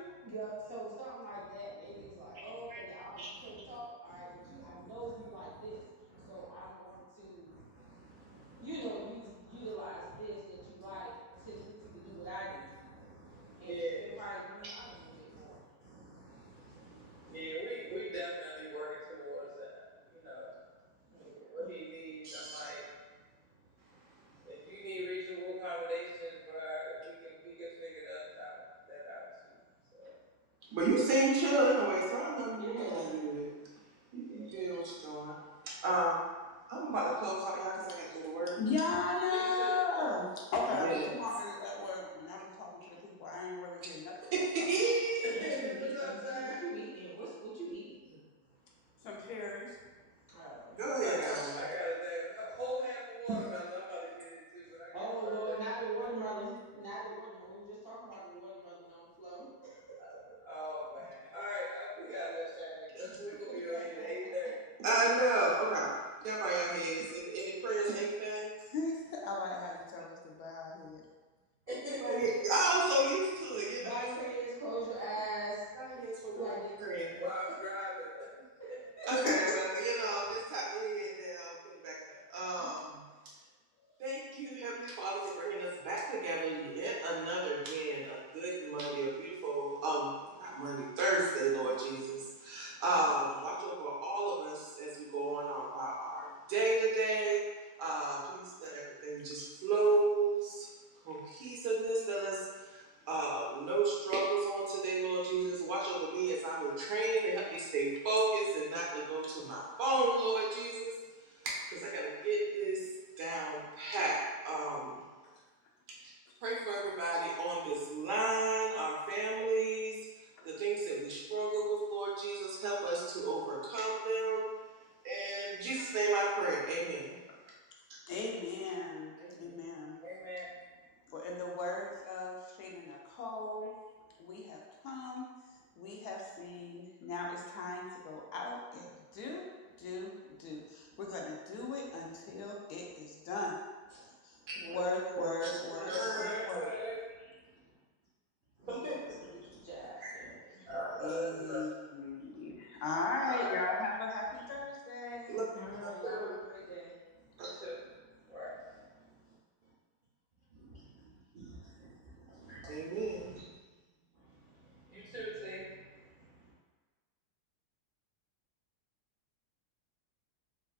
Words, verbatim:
Yeah, so something like that. Maybe it's like, oh, okay, I already can talk. All right, but you, I know you like this, so I'm going to, you know, use, utilize this that you like to, to do what I do. And yeah. Everybody, I don't do it more. Yeah, we we definitely working towards that. You know, what he needs. I'm like, if you need reasonable accommodations, bro, we can we can figure that out. That out too. But you seem chill anyway, so I know you can do it. You feel what you're doing. Um, I'm about to close out y'all because I got to go to work. Yeah, yeah. Okay, I'm just talking at work and I'm talking to the people. I ain't really getting nothing. You know what I'm saying? What you eating? What's, what you eating? Some cherries. Oh. Go ahead. I got a whole half of watermelon. I'm about to get it too. But I oh, Lord, not the watermelon. Not the watermelon. We were just talking about the watermelon on the flow. Oh man! All right, I, we gotta let Shannon go. We're gonna be on here at eight thirty. I know. Okay, y'all right out here. Any, any prayers, anything? I like how you tell us to bow our head. I'm so used to it. You know? Bow your heads, close your eyes. Bow your heads for like the green. While I'm driving. Okay, well, you know, just tap your head down, put it back up. Um, thank you, Heavenly Father, for bringing us back together yet another again, a good Monday, a beautiful um. Monday, Thursday, Lord Jesus. Um, watch over all of us as we go on about our day to day. Uh, please let everything just flows, cohesiveness. Let us uh, no struggles on today, Lord Jesus. Watch over me as I'm in training to help me stay focused and not to go to my phone, Lord Jesus, because I gotta get this down pat. Um, pray for everybody on this line, our families. The things that we struggle with, Lord Jesus, help us to overcome them. In Jesus' name I pray, amen. Amen. Amen. Amen. For in the words of Shana Nicole, we have come, we have seen, now it's time to go out and do, do, do. We're going to do it until it is done. Word, word, word, word, word. Um, all right, y'all have a happy Thursday. Look, have a great day. That's it. All right. Amen. You too, T.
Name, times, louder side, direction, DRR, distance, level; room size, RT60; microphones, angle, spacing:
voice 1, 0.2-5.8 6.3-7.5 8.6-11.1 11.4-13.0 13.6-15.6 21.1-21.7 32.5-33.1 45.3-48.2 50.3-50.8 54.6-59.8 63.7-64.0 72.1-72.3 73.8-75.6 76.3-76.7 78.6-78.7 79.0-79.1 82.6-82.7 129.1-129.6 143.9-144.0 144.6-146.6 148.6-149.1 149.6-150.6 155.5-156.9, right 2 dB, 20° left, -11 dB, 0.7 m, -43 dB
voice 2, 3.1-3.8 4.1-5.1 5.7-5.8 6.1-6.5 7.5-8.7 9.5-9.6 10.6-11.0 11.3-12.3 12.9-14.2 14.8-20.5 21.5-22.8 24.4-29.6 29.9-30.1 34.3-34.7 39.3-39.8 45.2-46.6 51.0-54.9 55.2-55.6 60.0-60.1 60.4-64.5 71.7-72.2 75.9-76.4 77.2-78.2 130.0-130.5 144.0-144.1 145.7-147.3 148.6-149.5 150.2-150.3 150.7-151.6 153.3-153.7 155.6-155.8 156.0-156.3 157.3-158.5 160.5-163.6 164.1-166.5, equal, 50° right, -12 dB, 0.6 m, -42 dB
voice 3, 22.2-22.6 30.7-33.5 34.1-35.4 35.6-36.3 36.7-38.5 40.8-41.2 44.3-45.4 50.8-51.6 64.8-66.0 66.2-68.5 72.0-74.0 75.8-76.5 76.8-77.2 79.0-82.8 84.0-97.4 97.8-100.7 101.0-110.9 111.4-112.8 113.2-115.0 116.4-120.0 120.4-124.5 125.0-127.2 145.9-146.3 151.3-151.5 155.3-155.4 157.4-157.5 162.7-163.5, right 2 dB, 80° right, -4 dB, 1.2 m, -33 dB
voice 4, 38.6-44.9 49.0-49.8 68.7-71.0 79.2-79.6 115.2-115.4 120.4-120.5 127.3-127.4 128.1-130.0 131.1-133.7 134.2-135.3 135.8-139.5 139.8-140.1 140.4-143.6 144.2-146.7 151.0-155.3, left 3 dB, 70° left, -1 dB, 1.0 m, -38 dB
3.2 x 2.3 x 2.3 m, 1.3 s
omnidirectional pair, 1.8 m